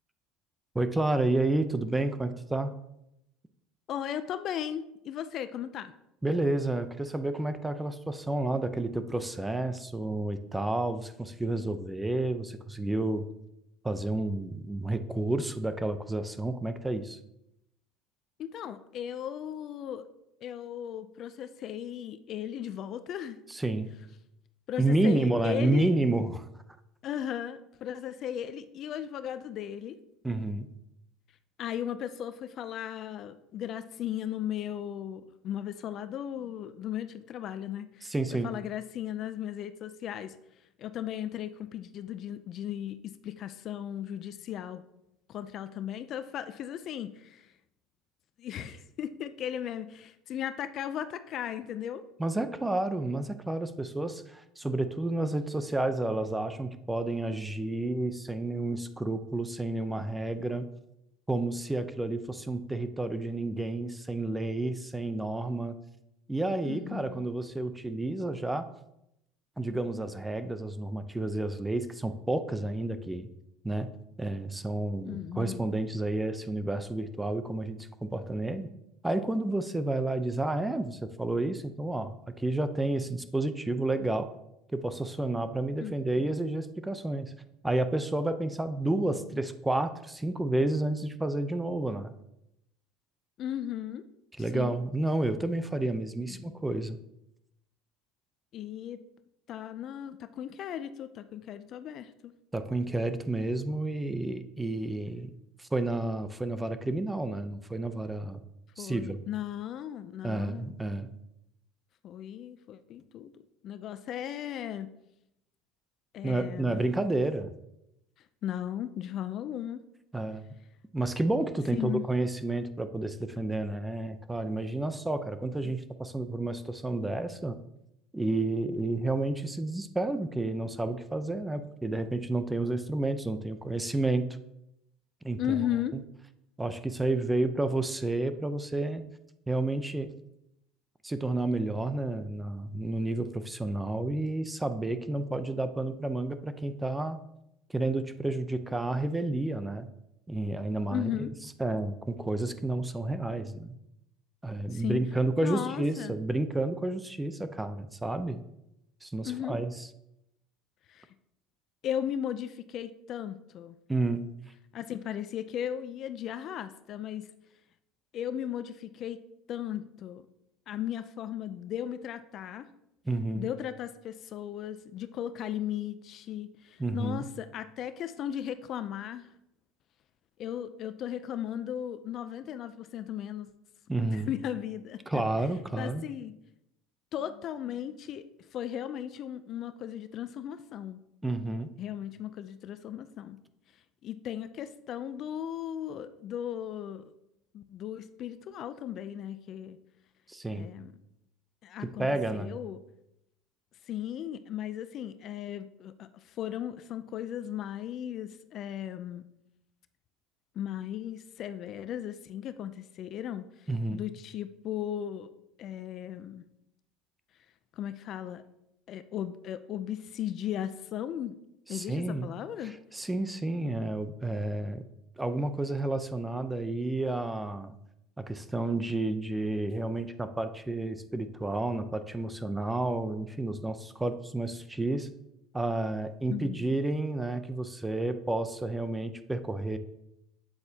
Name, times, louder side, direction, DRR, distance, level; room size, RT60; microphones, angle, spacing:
voice 1, 0.7-2.8 6.2-13.3 13.8-17.2 23.5-23.9 24.8-26.5 30.2-30.7 38.0-38.5 52.2-60.7 61.3-65.8 66.3-68.7 69.6-73.3 73.6-73.9 74.2-78.7 79.0-84.3 84.7-87.3 87.6-92.1 94.4-97.0 102.5-105.3 105.6-108.4 108.8-109.2 110.2-111.1 116.2-117.5 120.1-120.5 120.9-127.6 128.1-134.3 135.2-135.6 135.9-136.0 136.6-139.0 139.5-140.1 141.0-147.2 147.7-149.9 150.3-151.1 151.6-153.8 154.4-158.4 159.0-159.9 163.9-164.3 173.1-173.5 176.8-177.2 183.9-184.3 185.1-186.0 191.2-191.7 200.3-200.7 201.8-202.6 213.7-214.0 221.7-222.3 222.6-224.8 225.2-227.8 228.2-235.1 235.5-239.8, right 2 dB, 10° right, 10 dB, 0.7 m, -30 dB
voice 2, 3.9-5.9 18.4-20.1 20.4-23.4 24.7-25.9 27.0-30.0 31.6-40.4 40.8-44.8 45.3-47.5 48.4-52.1 66.6-67.2 75.0-75.5 85.8-86.3 89.1-89.4 93.4-94.0 94.5-94.8 96.3-96.6 98.5-99.0 99.5-102.3 108.8-110.7 112.0-113.3 113.6-114.9 116.1-116.9 118.4-119.8 121.7-122.0 125.6-125.7 135.4-135.9 150.9-151.3 154.7-155.0 155.4-156.1 159.2-159.5 160.9-161.1 161.8-163.8 164.7-167.3 168.1-169.2 169.5-170.2 170.7-172.7 173.3-179.3 180.4-183.5 184.1-185.2 185.8-186.3 187.1-191.0 191.8-193.4 194.0-197.0 197.5-199.8 200.5-200.9 201.6-202.8 203.9-209.2 210.6-213.4 213.9-215.3 215.6-216.4 217.8-218.4 218.9-221.3 221.7-222.7 236.3-236.7, left 10 dB, 50° left, 12 dB, 0.5 m, -36 dB
8.8 x 7.8 x 2.9 m, 0.83 s
supercardioid pair, 100°, 0 cm